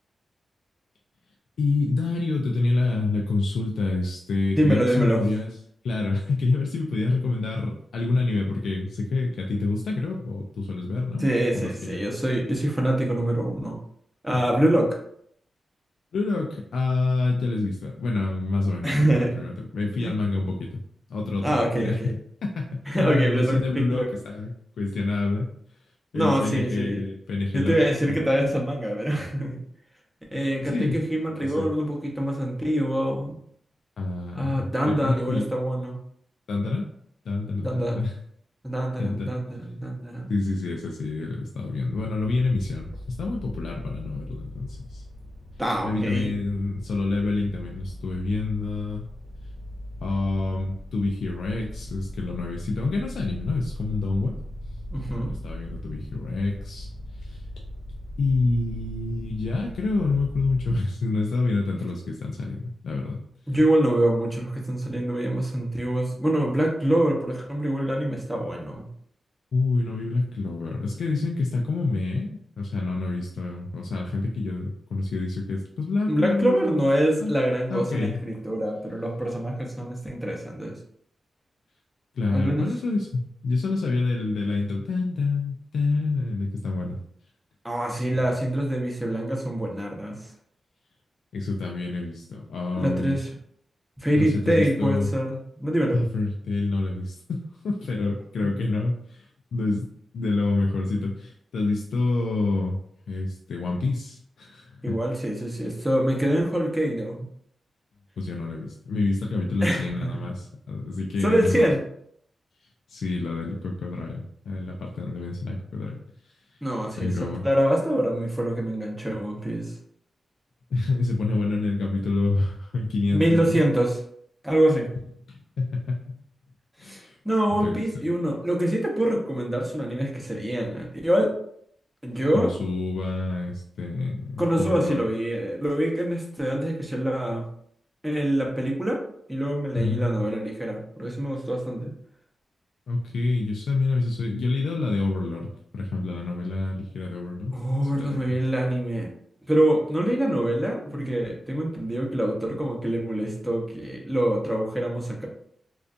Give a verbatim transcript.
Y Dario, te tenía la, la consulta, este, quería Dímelo, ver si me dímelo. podías, claro, quería ver si me podías recomendar algún anime, porque sé que, que a ti te gusta, creo, o tú sueles ver, ¿no? Sí, O sí, más que sí, yo. yo soy, yo soy fanático número uno. Ah, Blue Lock. Blue Lock, ah, ya les he visto. Bueno, más o menos, te, te comento. Me fui al manga un poquito. Otro, otro. Ah, ok, ok. La Ok, Blue animación de Lock, Blue Blue Lock Lock. está cuestionable. El No, sí, sí. P N G, P N G Yo te iba a Lock. decir que te vayas a manga, pero... eh, Katekyo Sí, Hitman Reborn, ese. un poquito más antiguo. Ah, Ah, ¿cuál, cuál, Dandan, igual está cuál? bueno. ¿Tantana? ¿Tantana? Dandan. ¿Tantana? Dandan, ¿Tantana? dandan, dandan. Sí, sí, sí, ese sí, lo he estado viendo. Bueno, lo vi en emisión. Está muy popular para no verlo, entonces. Ah, Me ok. vi también Solo Leveling, también lo estuve viendo. Um, To Be Hero X, es que lo nuevecito, aunque no es anime, ¿no? Es como un downward. También Ujú. estaba viendo To Be Hero X. Y ya creo, no me acuerdo mucho más. No he estado viendo tanto los que están saliendo, la verdad. Yo igual no veo mucho los que están saliendo ya más antiguos. Bueno, Black Clover, por ejemplo, igual el anime está bueno. Uy, no vi Black Clover. Es que dicen que está como me. O sea, no, no he visto. O sea, gente que yo he conocido dice que es, pues Black Black Clover Clover no es está, la gran está ok. cosa en la escritura, pero los personajes son está interesantes. Al Claro, pues menos. eso dice. Yo solo sabía del, de la intro. Tan, tan, tan, de que está bueno. Ah, sí, las intros de Vice Blanca son buenardas. Eso también he visto. La Um, tres no sé, Fairy ¿te has Tail puede visto? ser. No, Ah, dímelo. Fairy Tail no lo he visto. Pero creo que no. No es de lo mejorcito. ¿Te has visto este, One Piece? Igual, sí, sí, sí. Esto, me quedé en Whole Cake, ¿no? Pues yo no lo he visto. Me he visto el capítulo cien nada más. Así Solo que el no. cien. Sí, lo del cocodrilo. En la parte donde menciona el cocodrilo. No, sí, eso. Pero Claro, hasta ahora me fue lo que me enganchó en One Piece. se pone bueno en el capítulo mil quinientos. doscientos algo así. No, One Piece y Pues, uno. Lo que sí te puedo recomendar son animes que se vienen. Igual, yo Konosuba, este, Konosuba sí lo Boruto. vi. eh, Lo vi en este, antes de que sea la, en la película y luego me leí la Ujú. novela ligera, porque eso me gustó bastante. Ok, yo también a veces soy. Yo he leído la de Overlord, por ejemplo, la novela ligera de Overlord. Oh, Sí, la verdad, me vi leí. el anime. Pero no leí la novela porque tengo entendido que el autor como que le molestó que lo tradujéramos acá.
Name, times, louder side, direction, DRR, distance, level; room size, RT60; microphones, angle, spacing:
voice 1, 1.6-5.5 5.8-11.3 11.5-12.0 14.3-14.5 16.1-20.8 21.1-25.5 26.1-27.8 28.1-28.2 30.3-31.0 31.4-31.7 34.0-35.5 36.5-36.9 37.3-38.1 39.0-39.3 40.3-45.0 45.8-49.0 50.0-54.4 55.1-56.9 57.2-57.4 58.2-63.2 69.5-76.9 77.2-77.3 77.7-78.2 82.2-87.0 91.3-93.2 94.1-95.1 95.9-102.8 103.1-105.0 108.2-111.7 112.9-116.1 117.0-117.5 120.7-123.6 125.3-126.2 126.8-127.2 127.6-128.0 132.3-135.0 139.7-140.2 142.9-147.6 147.9-148.4, left 3 dB, 80° left, 0 dB, 0.3 m, -27 dB
voice 2, 4.6-5.2 11.2-13.8 14.2-14.9 18.8-19.4 20.0-20.1 21.4-22.1 22.9-24.1 26.1-27.0 27.5-29.6 30.3-33.3 34.4-36.0 37.6-38.0 38.6-40.3 45.6-46.3 54.9-55.3 63.5-68.9 76.1-80.8 82.3-82.7 87.6-90.3 92.8-93.3 94.0-96.0 98.4-98.5 104.8-107.3 109.6-110.2 111.2-111.8 116.6-119.7 123.1-124.0 124.4-124.9 126.8-131.3 132.0-132.5 134.4-137.4 138.0-139.0 139.3-141.9 147.5-149.1 149.5-155.3, right 1 dB, 5° right, -1 dB, 0.7 m, -25 dB
sound 1, 41.8-60.8, left 1 dB, 60° left, 1.1 m, -39 dB
2.5 x 2.2 x 2.5 m, 0.67 s
cardioid pair, 60°, 0 cm